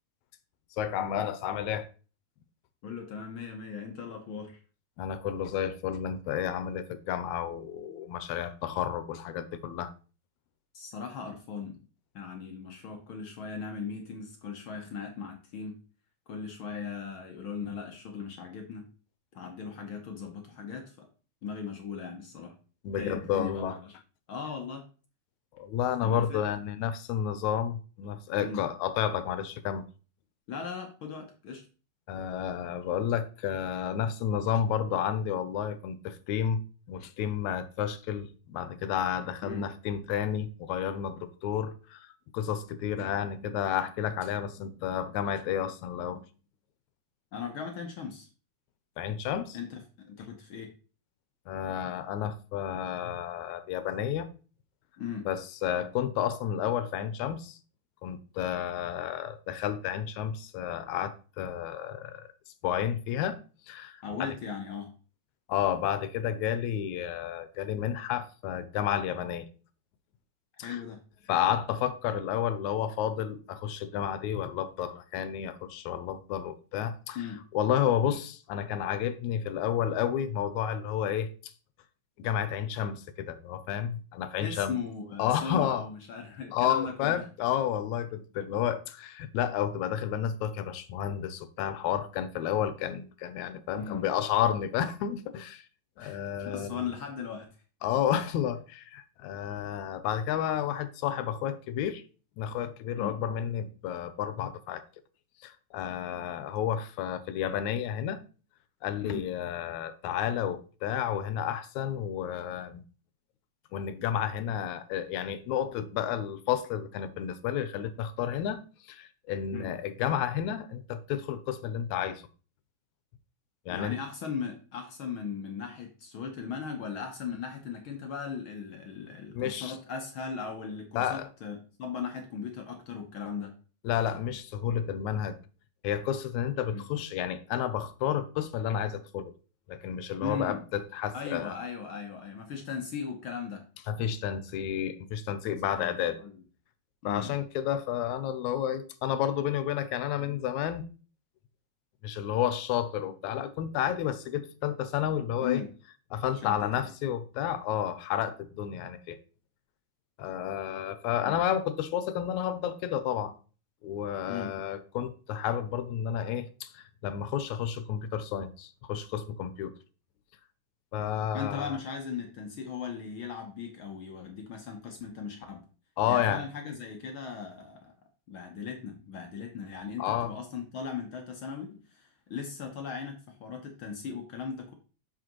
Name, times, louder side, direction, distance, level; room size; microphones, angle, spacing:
voice 1, 0.8-1.9 5.0-9.9 22.8-23.8 25.6-29.8 32.1-46.3 49.0-49.6 51.5-54.3 55.3-57.6 58.0-62.3 62.6-63.4 63.7-64.3 65.5-69.5 70.6-70.8 71.3-77.3 77.5-81.5 82.2-84.8 85.2-85.9 86.5-95.7 96.0-96.9 97.8-102.0 102.4-104.8 105.4-108.2 108.8-112.8 113.7-122.2 123.7-124.0 129.3-129.8 131.0-131.3 133.8-135.4 135.8-139.3 139.7-141.6 143.9-146.2 147.1-150.9 152.0-155.6 156.1-159.2 160.2-163.3 163.8-169.7 170.9-171.8 176.0-176.4 180.0-180.3, left 10 dB, 85° left, 2.0 m, -31 dB
voice 2, 2.8-4.6 10.7-11.8 12.1-15.8 16.3-18.9 19.3-21.1 21.4-22.6 23.0-24.0 24.3-24.8 26.0-26.4 28.4-28.6 30.5-31.6 39.4-39.7 47.3-48.3 49.5-50.7 55.0-55.3 64.0-65.0 70.6-71.0 77.1-77.4 84.4-87.2 93.7-94.1 96.0-97.5 103.0-103.2 109.0-109.3 119.5-119.7 123.7-133.5 136.7-136.8 140.2-140.7 141.1-143.7 145.7-146.4 147.0-147.4 155.4-155.7 156.4-156.9 161.2-161.4 164.3-164.6 171.3-175.7 176.1-177.9 178.3-184.7, left 6 dB, 65° left, 1.3 m, -38 dB
7.4 x 6.3 x 3.0 m
omnidirectional pair, 3.3 m